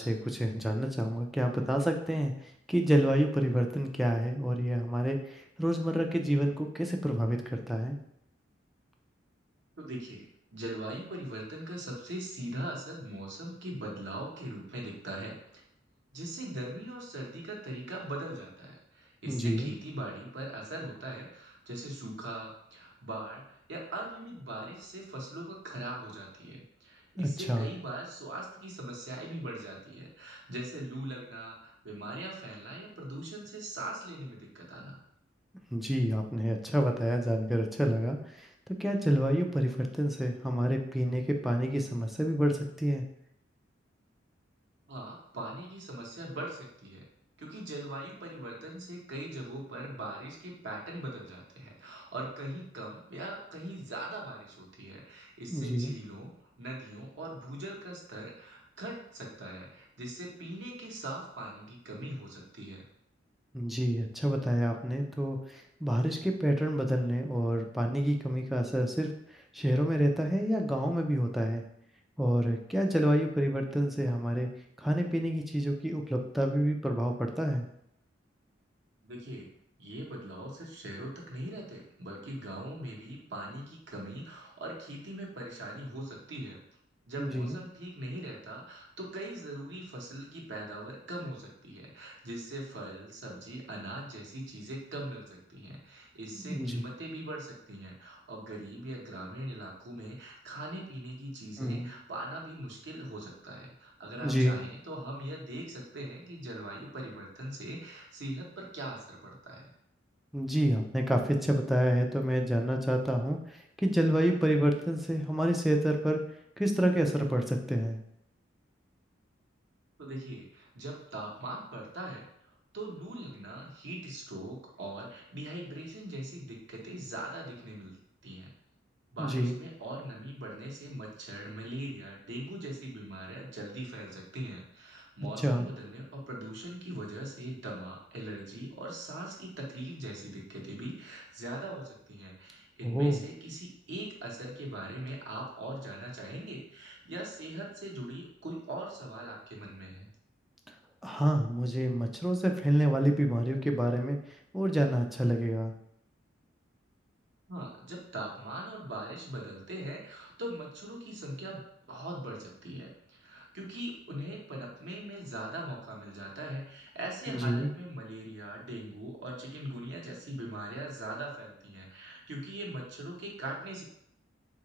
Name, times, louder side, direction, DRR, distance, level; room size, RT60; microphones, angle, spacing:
voice 1, 0.0-2.3 2.7-8.0 19.3-19.7 27.2-27.7 35.7-38.5 38.8-43.0 55.5-55.9 63.5-69.1 69.5-71.6 72.2-74.5 74.8-77.7 87.2-87.6 96.3-96.8 101.6-101.9 104.2-104.6 110.3-116.2 116.6-118.0 129.2-129.5 135.4-135.7 142.8-143.2 151.0-154.2 154.5-155.7 167.3-167.7, equal, ahead, 1 dB, 0.3 m, -28 dB
voice 2, 9.8-10.3 10.5-15.6 16.1-35.0 44.9-47.0 47.4-62.8 79.0-79.5 79.8-86.6 87.1-109.7 120.0-128.0 128.2-128.5 129.1-150.1 157.5-161.6 161.9-173.8, right 1 dB, 65° right, -1 dB, 0.8 m, -41 dB
3.7 x 2.4 x 2.9 m, 0.74 s
head